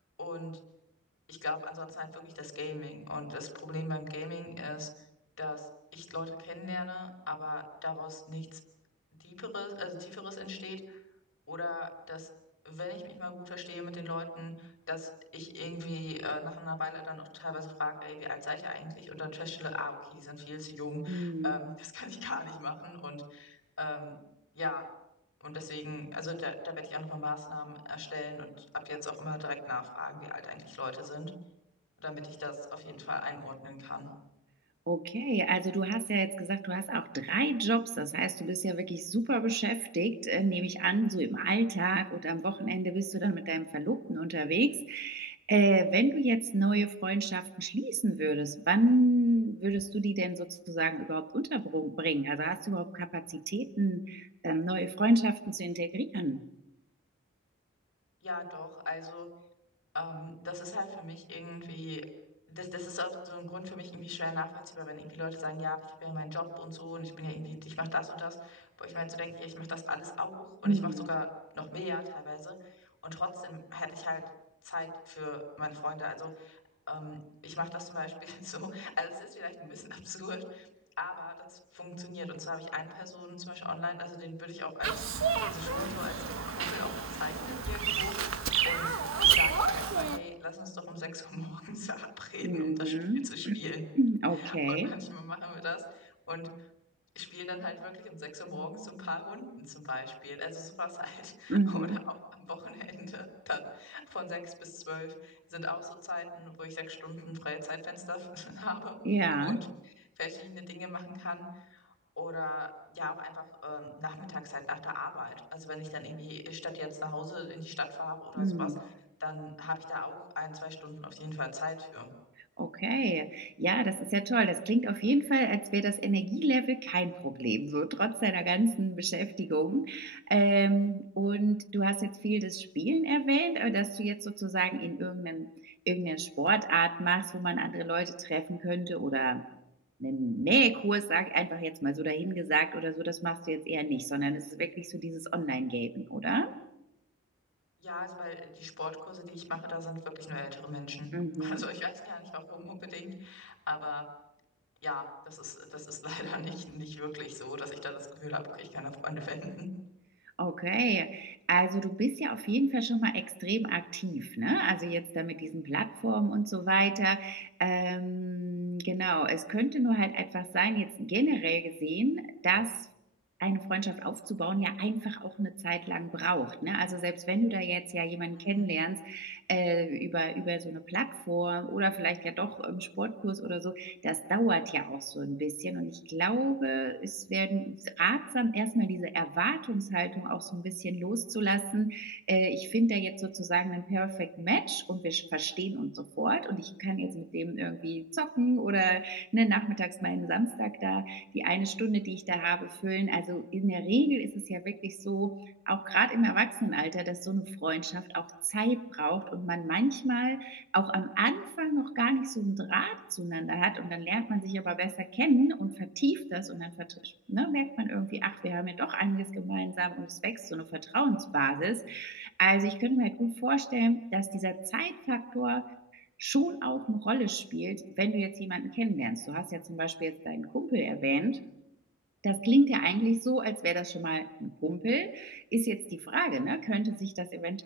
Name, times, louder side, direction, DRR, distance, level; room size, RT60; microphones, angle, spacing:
voice 1, 0.2-0.6 1.3-4.9 5.4-8.6 9.2-11.0 11.5-12.3 12.6-24.2 24.5-24.9 25.4-31.3 32.0-34.1 58.2-59.3 59.9-62.1 62.5-71.3 71.5-74.2 74.6-76.6 76.9-77.2 77.4-80.7 81.0-92.9 93.2-93.8 94.4-96.5 97.1-109.0 109.3-111.8 112.2-118.7 119.2-122.1 147.8-151.1 151.4-154.1 154.8-159.7 178.3-178.7, left 2 dB, 75° left, 2 dB, 5.0 m, -39 dB
voice 2, 21.1-21.6 34.9-56.4 70.6-71.1 92.4-93.6 94.0-94.9 101.5-102.0 109.0-109.6 118.4-118.8 122.6-139.4 140.0-146.5 151.1-151.6 160.4-172.8 173.4-205.4 205.7-225.7 226.2-231.4 232.2-237.6, right 2 dB, 50° right, 10 dB, 1.2 m, -30 dB
Bird vocalization bird call bird song, 84.8-90.2, right 7 dB, 80° right, 1.3 m, -30 dB
28.0 x 23.5 x 6.6 m, 0.84 s
head